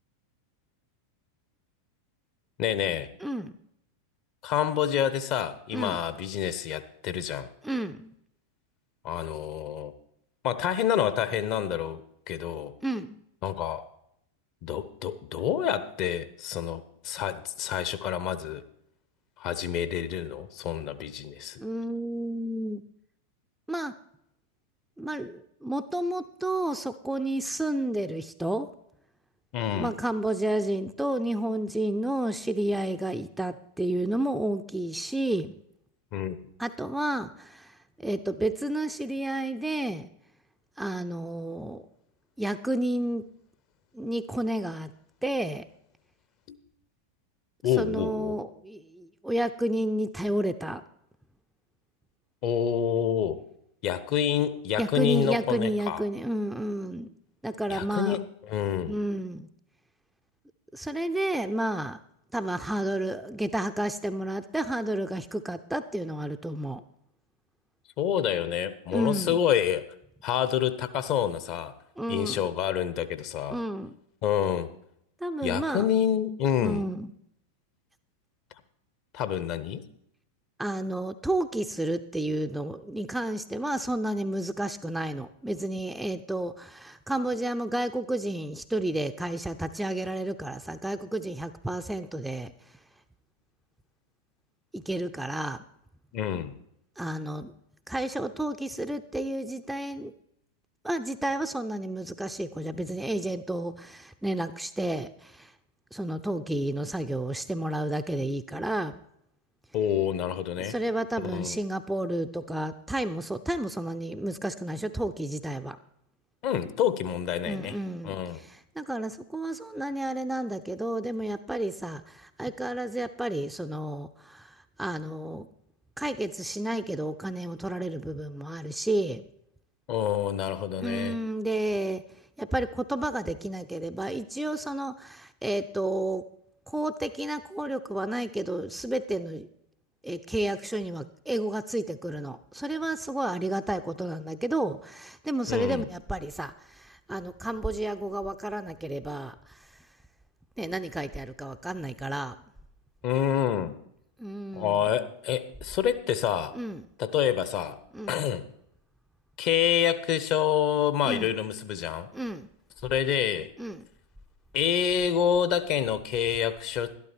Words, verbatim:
ねえねえ、うん、カンボジアでさ、うん、今ビジネスやってるじゃん。うん、あのーまあ大変なのは大変なんだろうけど、うん。なんか、ど、ど、どうやって、その、さ、最初からまず始めれるのそんなビジネうス？ーん。まあ、まあ、もともとそこに住んでる人、まあ、うん。カンボジア人と日本人の知り合いがいたっていうのも大きいし、うん。あとは、えっと、別の知り合いで、あの、役人にコネがあって、そおうの、お役人に頼れた。おう。おー。役員、役役人、人の役人、役骨か。人。うんうん。だから役人、まあ、うん。うん。それで、まあ、多分ハードル、下駄履かしてもらってハードルが低かったっていうのはあると思そうだよね。う。うものすん。ごいハードル高そうなさ、うん。印象があるんだけどさ。うん。うん。多分役ま人、うあ、うん。ん。多分何？あの、登記するっていうのに関してはそんなに難しくないの。別に、えっと、カンボジアも外国人一人で会社立ち上げられるからさ、外国人ひゃくパーセントでいけるから、うん。あの、会社を登記するっていう事態は、自体はそんなに難しい子じゃ、別にエージェントを連絡して、その登記の作業をしてもらうだけでいいから、おお、なるほどそれね。は多分シンうん。ガポールとか、タイもそう、タイもそんなに難しくないでしょ、登記自体は。うん。冬季問題ないね。うん。だからそこはそんなにあれなんだけど、でもやっぱりさ、相変わらずやっぱりその、あの、解決しないけどお金を取られる部分もあるし、おお、なるほどうね。ん、で、やっぱり言葉ができなければ、一応その、えっと、公的な効力はないけど、すべてのえ契約書には英語がついてくるの。それはすごいありがたいことなんだけど、でもそれでもやっうん。ぱりさ、あの、カンボジア語がわからなければ、ね、何書いてあるかわかんないから、うん。あえ、え、それってさ、例えばさ、契約書、まあいろいろ結ぶじゃん。それで、英語だけの契約書っ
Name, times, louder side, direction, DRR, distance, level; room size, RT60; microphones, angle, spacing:
voice 1, 2.6-3.1 4.4-7.5 9.0-9.9 10.4-12.0 12.3-12.7 13.4-13.8 14.6-18.6 19.4-21.6 29.5-29.9 36.1-36.4 46.5-46.6 47.6-48.4 52.4-53.4 53.8-56.0 57.7-58.9 68.0-69.9 70.2-71.7 72.1-73.6 74.2-74.7 75.4-76.8 79.1-79.8 96.1-96.5 109.7-110.7 111.2-111.6 116.4-117.7 118.0-118.4 129.9-131.2 145.5-145.8 153.0-153.8 154.5-156.5 157.0-157.8 158.1-158.4 159.4-162.1 162.8-163.5 164.5-166.9, left 9 dB, 40° left, 12 dB, 1.0 m, -27 dB
voice 2, 3.2-3.5 5.7-6.0 7.6-8.1 12.8-13.2 21.6-22.8 23.7-24.0 25.0-28.7 29.7-35.6 36.6-40.1 40.8-41.8 42.4-43.2 43.9-44.9 45.2-45.6 47.6-50.8 54.8-57.1 57.4-58.2 58.9-59.5 60.7-62.0 62.3-66.8 68.9-69.4 72.0-72.5 73.5-74.0 75.2-75.9 76.6-77.1 80.6-92.8 94.7-95.6 97.0-97.5 97.9-100.1 100.8-105.5 105.9-108.9 110.6-115.8 117.4-125.5 126.0-129.3 130.8-136.3 136.7-139.5 140.0-149.9 150.6-152.4 154.2-154.9 156.5-156.9 157.9-158.3 161.0-161.4 162.1-162.5 163.6-163.9, right 1 dB, 5° right, 7 dB, 0.6 m, -31 dB
12.0 x 12.0 x 4.4 m, 0.74 s
figure-of-eight pair, 90°, 0 cm